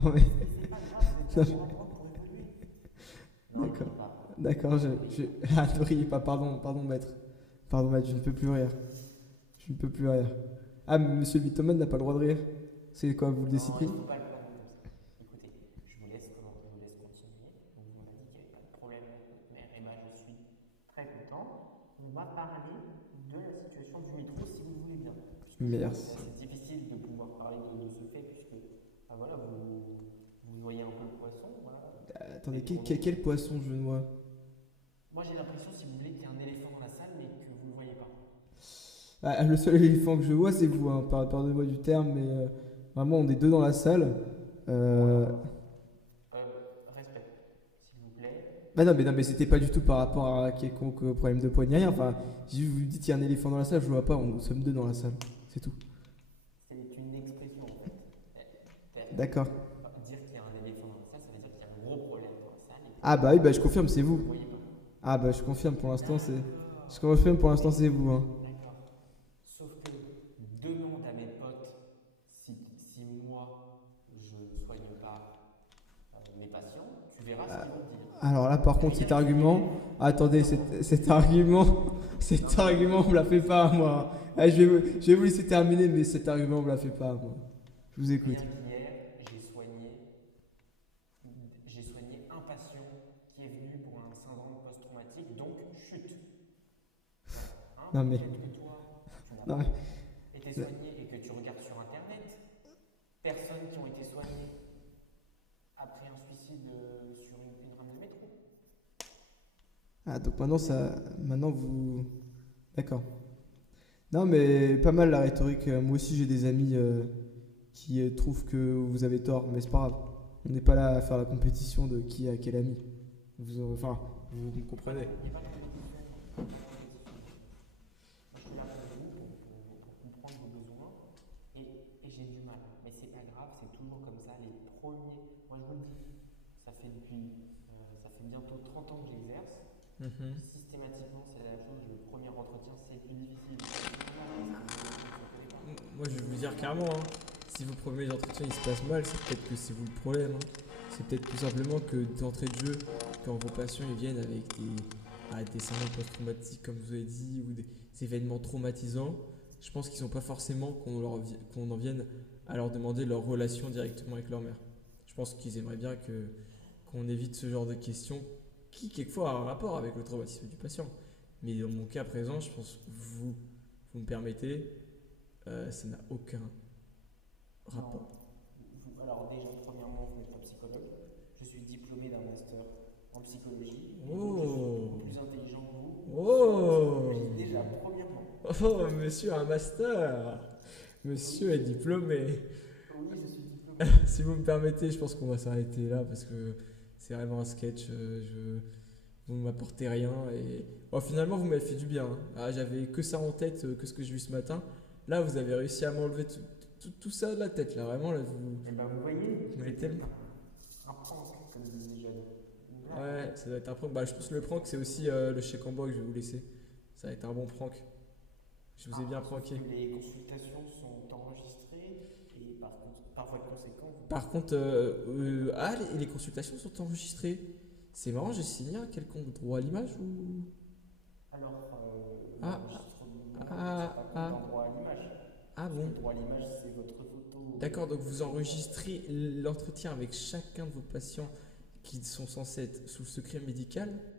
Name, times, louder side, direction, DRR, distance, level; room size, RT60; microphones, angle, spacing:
voice 1, 0.4-2.5 3.5-4.2 4.7-5.2 8.9-9.2 13.5-14.7 15.4-15.5 15.9-16.9 17.2-20.4 20.9-21.5 22.0-22.8 23.1-25.2 25.4-28.6 29.1-30.0 30.4-32.0 32.5-33.2 35.1-38.1 44.9-45.3 46.3-47.3 47.8-48.5 56.7-57.9 58.3-59.3 59.9-63.2 64.0-64.6 65.9-67.0 67.6-67.7 68.4-68.9 69.4-70.0 70.4-71.7 72.3-73.5 74.1-75.3 76.1-78.1 78.8-79.6 80.3-80.6 80.9-81.7 82.3-83.9 84.3-84.9 88.2-90.0 91.2-93.0 93.3-96.2 97.3-97.5 97.8-98.8 99.3-99.7 100.3-102.4 103.2-104.5 105.8-108.3 110.7-110.8 124.7-127.4 128.3-130.9 131.5-131.7 132.0-135.2 135.5-136.0 136.7-137.3 137.7-139.6 140.4-145.6 146.1-147.4 166.5-166.7 177.7-178.1 178.5-180.9 181.4-182.7 183.1-188.3 191.2-191.9 192.9-194.1 208.6-212.3 212.6-213.2 214.0-215.1 218.9-222.0 222.3-224.2 225.2-225.4 231.3-235.1 235.7-238.6, right 4 dB, 75° right, 4 dB, 5.0 m, -43 dB
voice 2, 3.5-3.9 4.4-7.1 7.7-8.7 9.7-10.3 10.9-12.4 13.0-13.9 25.6-25.9 32.2-34.1 38.6-42.5 42.9-44.2 44.7-45.3 48.8-52.2 52.5-55.2 55.5-55.7 59.1-59.5 63.0-64.2 65.0-66.4 66.9-68.3 77.5-77.6 78.1-79.6 80.0-81.7 82.1-84.1 84.4-87.4 88.0-88.4 97.3-97.5 97.9-98.2 99.5-99.7 100.6-100.7 109.0-109.1 110.1-112.1 112.7-113.0 114.1-117.1 117.8-120.0 120.4-122.8 123.4-124.0 124.3-125.1 126.3-126.5 127.1-127.2 128.4-128.6 140.0-140.4 144.8-145.0 145.6-147.1 147.5-150.5 150.9-152.9 153.2-154.8 155.3-156.4 156.6-157.6 158.0-159.2 159.7-162.0 162.5-164.6 165.2-166.3 166.9-168.3 168.7-170.9 171.4-173.3 173.9-174.6 175.5-176.5 177.7-178.1 184.0-185.1 186.1-187.4 188.4-192.5 193.8-196.6 197.1-198.6 199.3-200.6 200.9-204.7 205.1-206.5 206.8-208.6 209.8-210.0 212.9-216.4 217.0-217.8 218.8-219.6 224.1-227.4 228.0-230.5 232.4-232.6 233.5-234.4 235.6-235.9 237.6-241.4 241.8-244.0, left 3 dB, 10° left, 7 dB, 1.3 m, -29 dB
sound 1, 143.4-156.3, left 11 dB, 30° left, 1.6 m, -46 dB
26.0 x 17.0 x 9.4 m, 1.5 s
figure-of-eight pair, 110°, 0 cm